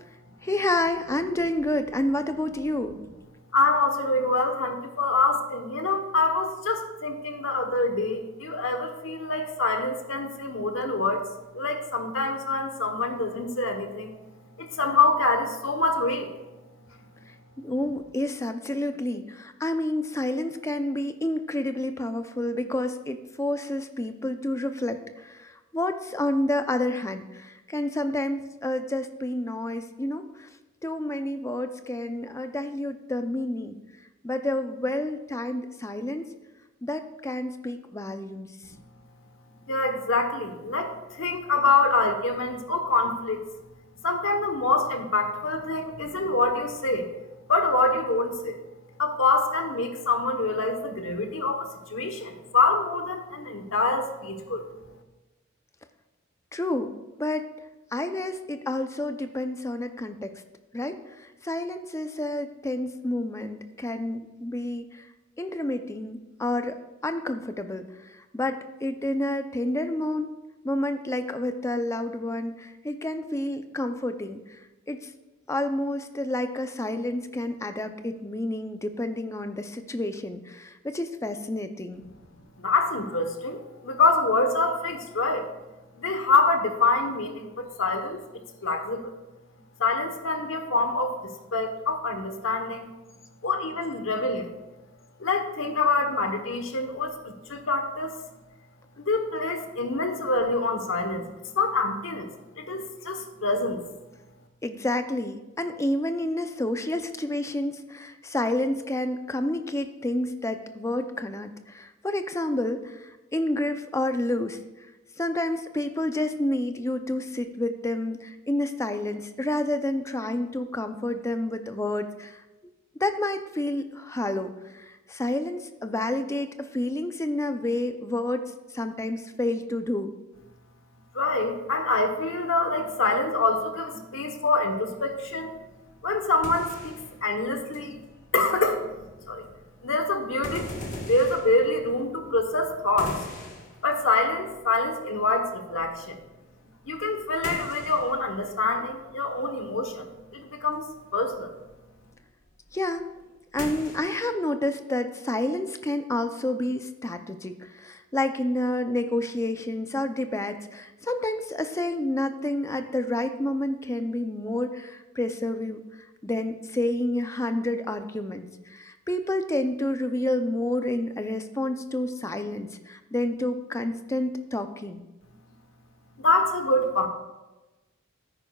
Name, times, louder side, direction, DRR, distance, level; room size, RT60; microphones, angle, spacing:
voice 1, 0.4-3.0 17.6-30.5 30.8-33.8 34.2-36.3 36.8-38.5 56.5-56.9 57.2-57.4 57.9-60.3 60.7-65.0 65.4-66.7 67.0-67.8 68.3-70.3 70.6-74.4 74.9-75.0 75.5-82.0 104.6-114.6 115.2-122.4 123.0-128.4 128.7-130.1 152.7-153.0 153.5-165.8 166.2-175.0, left 1 dB, 15° left, 8 dB, 0.5 m, -29 dB
voice 2, 3.5-11.2 11.5-14.1 14.6-16.3 39.7-43.4 44.0-47.1 47.5-48.6 49.0-54.6 82.6-85.5 86.0-88.2 88.6-89.2 89.8-92.9 93.4-94.5 95.2-98.1 99.1-101.3 101.5-102.3 102.6-103.8 131.1-135.5 136.0-138.0 138.3-138.9 139.3-139.4 139.8-140.7 141.1-143.2 143.8-146.2 146.9-150.1 150.3-150.8 151.1-151.5 176.2-177.1, left 3 dB, 90° left, 6 dB, 1.1 m, -25 dB
sound 1, 134.9-135.1 135.4-135.5 135.7-138.3 138.6-139.6 140.3-142.6 143.0-144.7 145.0-145.4 145.7-149.1 149.4-150.1 150.7-154.0, left 1 dB, 40° left, 1.3 m, -40 dB
13.0 x 9.9 x 2.4 m, 1.1 s
head